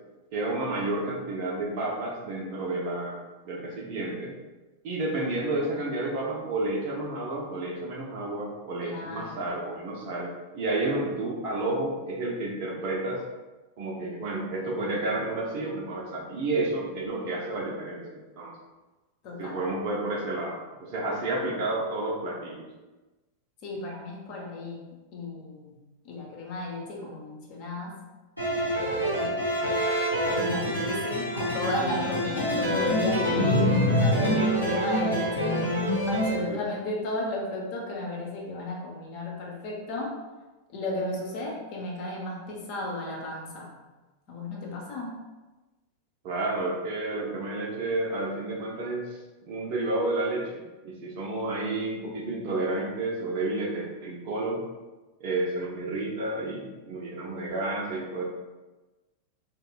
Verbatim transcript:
queda una mayor cantidad de papas dentro de la, del recipiente y dependiendo de esa cantidad de papas, o le echas más agua, o le echas menos agua, o le echas más sal o Claro. menos sal. Y ahí es donde tú, al ojo, es el que interpretas como que, bueno, esto podría quedar mejor así o mejor así. Y eso es lo que hace la diferencia. Entonces, si Total. podemos ver por ese lado. Entonces, así aplicado a todos los platillos. Sí, para mí es por ahí. Y, y la crema de leche, como mencionabas, enriquece a toda la comida. Yo podría vivir necesitando crema de leche absolutamente todos los productos que me parece que van a combinar perfecto. Lo que me sucede es que me cae más pesado a la panza. ¿A vos no te pasa? Claro, es que la crema de leche, al fin de cuentas, es un derivado de la leche. Y si somos ahí un poquito intolerantes o débiles de- del colon, eh, se nos irrita y, y nos llenamos de gases y todo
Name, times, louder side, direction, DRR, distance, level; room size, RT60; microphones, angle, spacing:
voice 1, 0.3-4.3 4.8-13.2 13.8-18.5 19.4-22.7 23.8-23.9 29.5-29.8 36.5-36.6 46.2-49.2 49.5-54.6 55.2-58.2, right 2 dB, 45° right, -3 dB, 0.5 m, -31 dB
voice 2, 8.8-9.5 19.2-19.7 23.6-25.8 26.0-28.0 28.9-29.4 30.4-35.6 36.1-40.2 40.7-43.7 44.3-45.2, left 2 dB, 45° left, -2 dB, 0.7 m, -34 dB
sound 1, 28.4-36.4, equal, 90° left, 0.7 m, -26 dB
2.8 x 2.4 x 2.2 m, 1.2 s
figure-of-eight pair, 90°, 0 cm